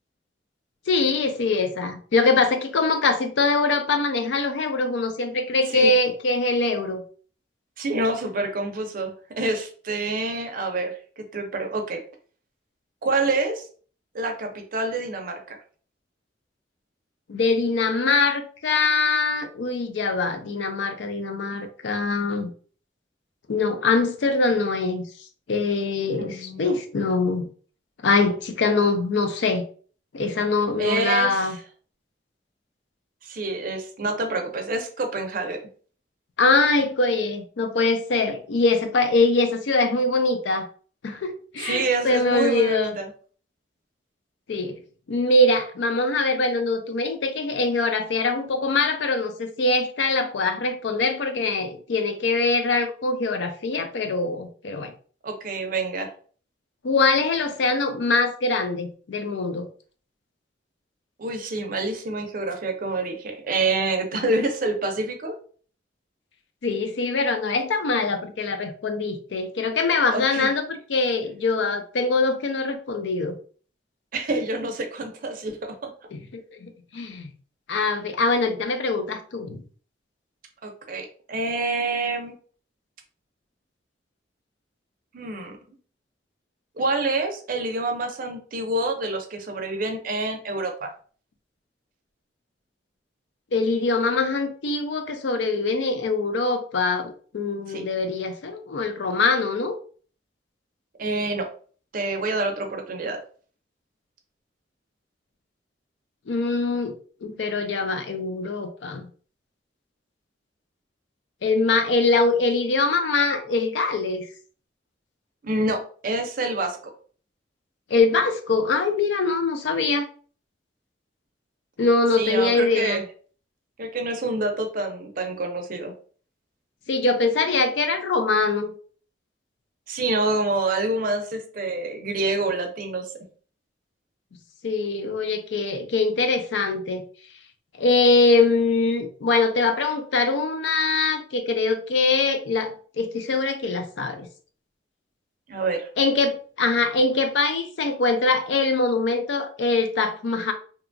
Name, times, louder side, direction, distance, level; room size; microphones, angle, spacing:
voice 1, 0.9-7.0 17.3-22.5 23.5-25.0 25.5-27.5 28.0-29.6 30.1-31.6 36.4-40.7 41.0-43.0 44.5-44.8 45.1-54.9 56.8-59.7 66.6-73.4 76.1-77.3 77.7-79.6 93.5-99.8 106.3-107.0 107.2-109.1 111.4-114.2 117.9-120.1 121.8-123.0 126.9-128.7 134.6-137.0 137.8-144.3 146.0-150.5, left 3 dB, 80° left, 0.4 m, -23 dB
voice 2, 7.8-12.0 13.0-13.7 14.1-15.6 26.2-26.7 30.8-31.6 33.2-35.6 41.6-43.1 55.2-56.1 61.2-65.3 70.1-70.5 74.1-75.9 80.6-82.3 85.1-85.6 86.8-90.9 97.7-97.9 101.0-101.5 101.9-103.2 115.4-116.9 122.2-123.0 123.8-125.9 129.9-133.1 145.5-145.9, right 2 dB, 50° right, 0.5 m, -27 dB
2.9 x 2.2 x 2.5 m
head